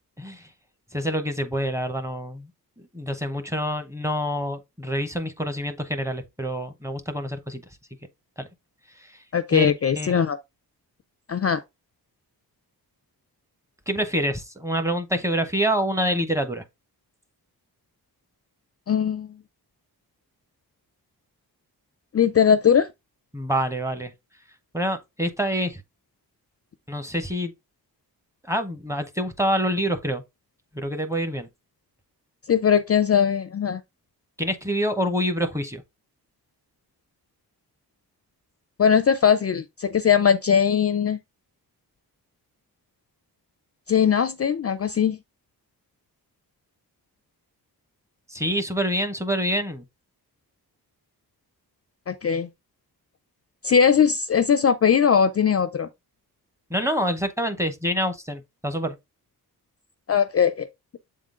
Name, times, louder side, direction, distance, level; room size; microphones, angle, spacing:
voice 1, 0.9-2.5 2.8-7.6 8.4-8.5 9.5-9.7 10.0-10.2 13.9-16.6 23.3-24.1 24.7-25.8 26.9-27.5 28.5-30.2 30.7-31.5 34.4-35.8 48.3-49.8 56.7-59.0, equal, 10° right, 0.8 m, -26 dB
voice 2, 9.3-10.4 11.3-11.6 18.9-19.3 22.1-22.9 32.5-33.8 38.8-41.2 43.9-45.2 52.1-52.5 53.6-55.9 60.1-60.7, left 7 dB, 40° left, 0.4 m, -20 dB
7.9 x 3.7 x 3.7 m
wide cardioid pair, 175°, 38 cm